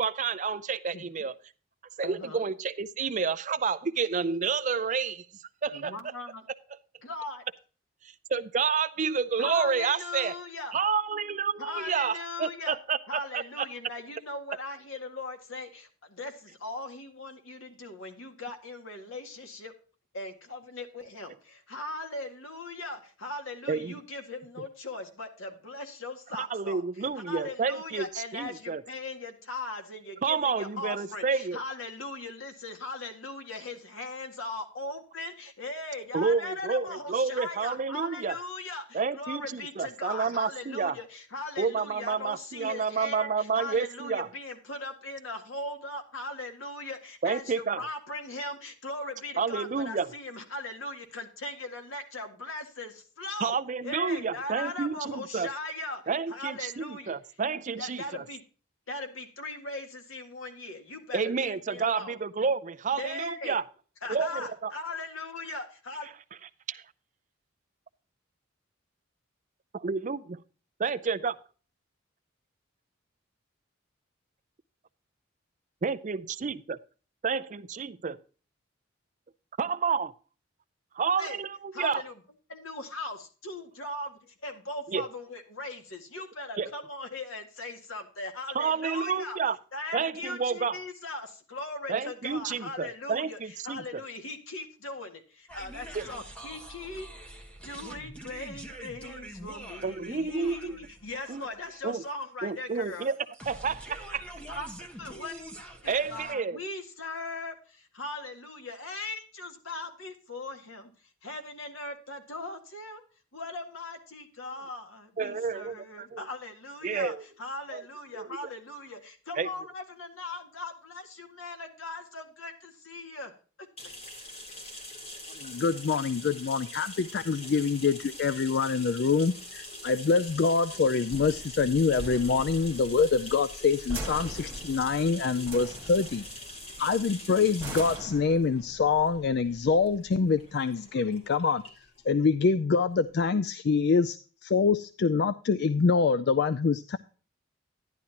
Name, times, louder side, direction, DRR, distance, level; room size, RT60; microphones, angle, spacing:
voice 1, 0.0-1.3 2.0-5.3 5.6-5.9 8.3-10.3 10.7-13.0 13.3-13.6 23.7-23.9 26.3-28.8 30.2-31.6 36.1-38.4 38.9-41.0 41.6-44.3 47.2-47.8 49.4-50.1 53.4-55.5 56.1-58.2 61.1-63.6 64.1-64.7 66.7-66.8 69.7-70.4 70.8-71.4 75.8-76.8 77.2-78.2 79.6-80.1 80.9-82.0 84.9-85.0 86.6-86.7 88.5-89.6 89.9-90.8 91.9-94.0 95.9-96.0 99.8-100.7 101.3-101.5 101.8-102.0 102.4-103.2 103.5-104.3 105.9-106.6 115.2-116.2 116.8-117.2 117.7-117.8 118.1-118.3 119.4-119.5, right 5 dB, 40° right, 15 dB, 0.5 m, -29 dB
voice 2, 2.0-2.4 5.7-6.4 7.0-7.4 9.4-10.7 11.6-12.8 13.1-19.7 20.1-53.6 53.8-56.0 56.3-57.1 57.8-58.4 58.9-62.2 63.0-63.6 64.0-66.1 81.2-81.4 81.7-82.2 82.5-89.4 89.7-97.1 97.6-103.1 104.5-104.7 105.0-110.9 111.2-113.0 113.3-123.3 123.6-123.7, left 2 dB, 85° left, 5 dB, 1.9 m, -39 dB
sound 1, 95.5-106.3, right 1 dB, 5° left, 1.3 m, -45 dB
sound 2, 123.8-143.2, left 1 dB, 30° left, 1.8 m, -44 dB
voice 3, 125.4-136.2 136.8-141.6 142.1-144.2 144.4-147.0, left 5 dB, 55° left, 14 dB, 0.4 m, -25 dB
sound 3, 127.5-140.5, right 1 dB, 10° right, 1.8 m, -43 dB
11.5 x 10.5 x 2.9 m, 0.38 s
head